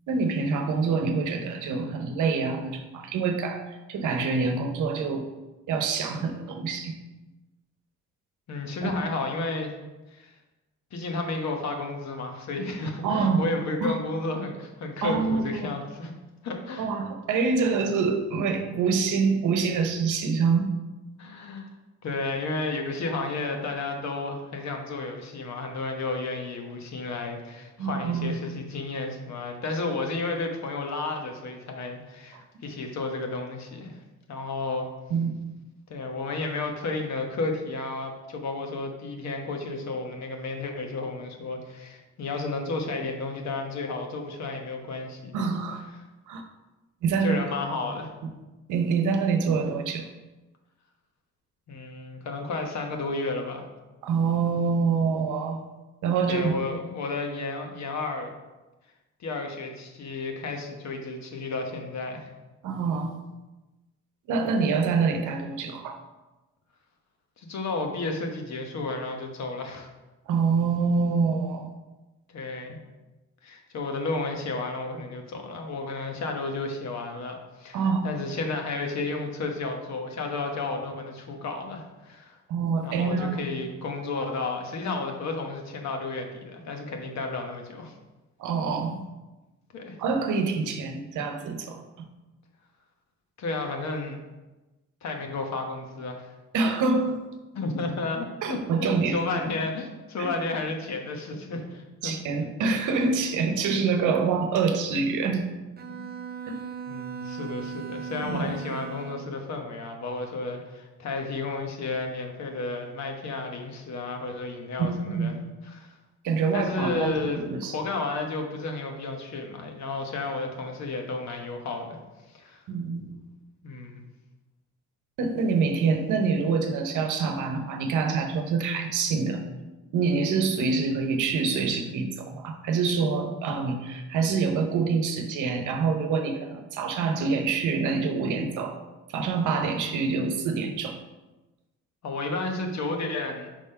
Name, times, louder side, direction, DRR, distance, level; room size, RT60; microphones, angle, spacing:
voice 1, 0.1-3.6 3.9-5.3 5.7-7.0 8.8-8.9 13.0-13.4 13.8-14.0 15.0-15.7 16.8-20.7 27.8-28.3 35.1-35.4 45.3-45.8 46.3-46.5 47.0-47.4 48.7-50.1 54.0-55.6 56.0-56.6 62.6-63.2 64.3-66.0 70.3-71.7 77.7-78.1 82.5-83.4 88.4-89.0 90.0-92.1 96.5-97.2 98.4-99.2 100.2-100.3 102.0-105.5 106.4-106.6 108.3-108.5 114.8-115.4 116.2-117.7 122.7-123.0 125.2-129.4 129.9-138.8 139.1-141.0, right 5 dB, 80° right, 6 dB, 0.9 m, -26 dB
voice 2, 8.5-9.7 10.1-10.4 10.9-16.1 16.4-16.9 21.2-21.7 22.0-34.0 34.3-34.9 35.9-45.3 47.2-48.1 51.7-53.7 56.3-58.3 59.2-62.3 67.4-69.9 72.3-72.8 73.4-82.4 82.8-87.9 89.7-90.0 93.4-94.2 95.0-96.3 97.5-102.2 105.9-106.2 106.9-115.3 115.7-116.0 116.5-122.0 122.3-122.6 123.6-124.0 142.0-143.5, left 3 dB, 65° left, 3 dB, 1.2 m, -32 dB
Bowed string instrument, 105.8-109.4, right 7 dB, 30° right, 0.6 m, -38 dB
5.2 x 3.6 x 5.5 m, 1.1 s
cardioid pair, 90°, 30 cm